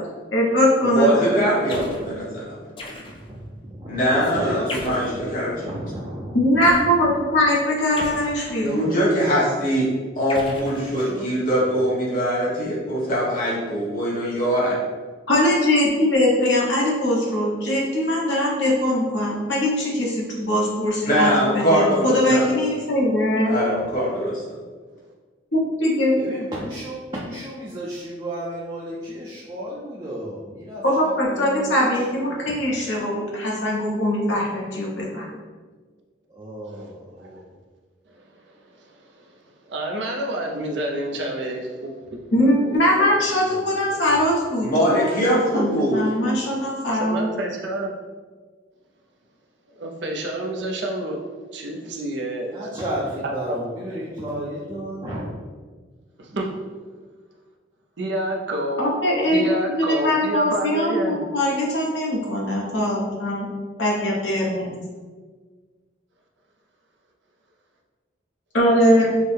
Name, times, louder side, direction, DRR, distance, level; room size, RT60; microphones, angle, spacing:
voice 1, 0.3-1.2 6.3-8.9 15.3-23.6 25.5-26.2 30.8-35.3 42.3-47.2 58.8-63.5 63.8-64.7 68.5-69.1, left 1 dB, 80° left, -4 dB, 1.2 m, -21 dB
voice 2, 0.8-2.6 3.9-5.5 8.6-9.9 10.1-14.8 21.1-22.5 23.4-24.6 44.6-46.0, equal, 45° left, -6 dB, 1.5 m, -22 dB
sound 1, 1.7-2.1 2.8-3.4 4.7-5.2 6.6-6.9 8.0-8.8 10.3-11.4, left 1 dB, 25° left, 0.5 m, -35 dB
voice 3, 3.0-6.5 10.6-11.7 26.1-31.9 32.3-32.6 36.3-37.4 42.3-43.1 43.4-44.0 52.5-55.3, right 1 dB, 25° right, -5 dB, 0.5 m, -33 dB
voice 4, 38.1-38.4 38.7-39.3 39.7-41.9 47.0-47.9 49.7-51.2 51.5-52.5 53.2-53.6 56.2-56.5 58.0-58.9 59.3-61.2, right 1 dB, 70° right, 0 dB, 0.6 m, -28 dB
6.2 x 2.1 x 3.4 m, 1.5 s
head